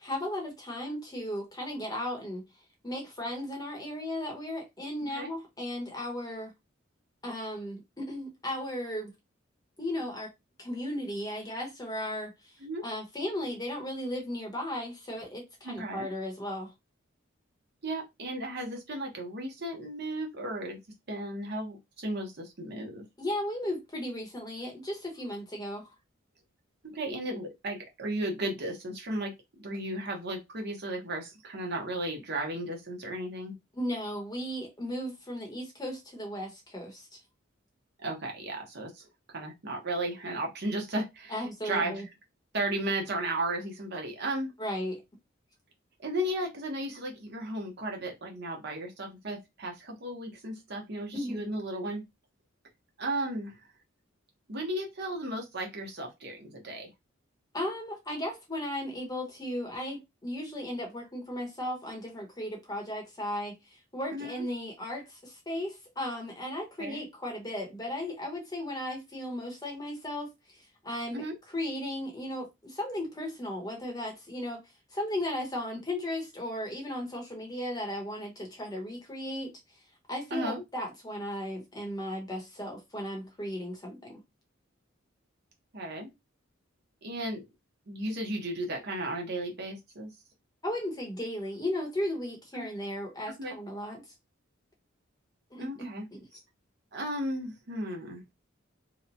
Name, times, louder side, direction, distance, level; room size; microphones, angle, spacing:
voice 1, 0.0-2.5 2.8-6.5 7.2-9.1 9.8-10.3 10.6-12.5 12.8-16.7 23.2-25.9 33.7-37.1 41.3-42.0 44.6-45.0 51.1-51.4 57.5-74.6 74.9-79.5 80.1-84.2 90.6-94.0 95.5-96.4, left 1 dB, 20° left, 0.9 m, -36 dB
voice 2, 15.6-16.1 17.8-20.8 21.1-23.0 26.8-33.5 38.0-41.4 41.6-42.0 42.5-44.5 46.0-52.0 53.0-53.6 54.5-56.9 64.1-64.4 66.8-67.0 71.1-71.3 80.3-80.6 85.7-86.1 87.0-87.4 87.9-90.1 92.5-92.7 93.4-93.5 95.6-96.0 96.9-98.2, right 1 dB, 55° right, 0.8 m, -35 dB
2.9 x 2.1 x 2.5 m
head